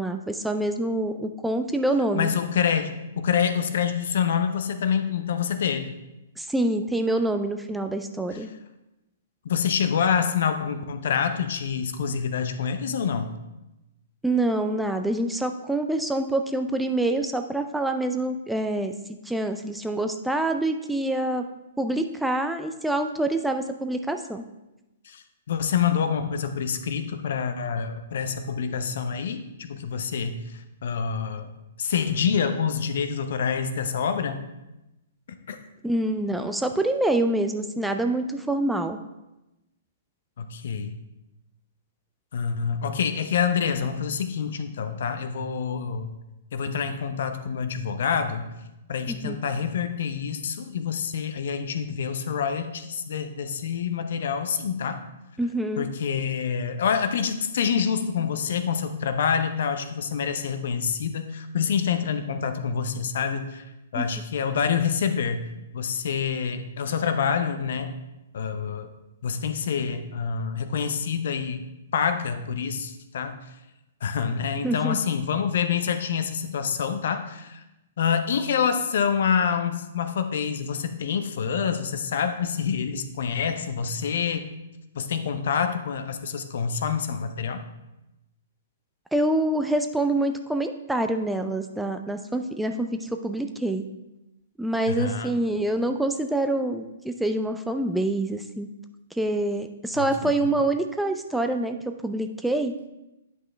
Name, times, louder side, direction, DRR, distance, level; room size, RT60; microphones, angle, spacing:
voice 1, 0.0-2.3 6.4-8.5 14.2-18.9 19.2-21.4 21.8-24.4 35.8-39.0 49.1-49.4 55.4-55.9 63.9-64.0 74.6-75.0 89.1-93.8 94.6-98.7 99.1-101.8 102.0-102.7, right 1 dB, 5° right, 6 dB, 0.4 m, -26 dB
voice 2, 2.1-5.9 9.4-13.3 25.0-31.5 31.8-34.4 35.5-35.6 40.4-41.0 42.3-46.2 46.5-48.5 48.9-55.0 55.8-63.6 63.9-65.4 65.7-67.9 68.3-68.9 69.2-71.6 71.9-73.3 74.0-77.6 78.0-84.4 84.9-87.6 94.9-95.3 100.0-100.5, left 7 dB, 60° left, 9 dB, 0.6 m, -27 dB
9.5 x 5.4 x 3.3 m, 0.96 s
figure-of-eight pair, 115°, 0 cm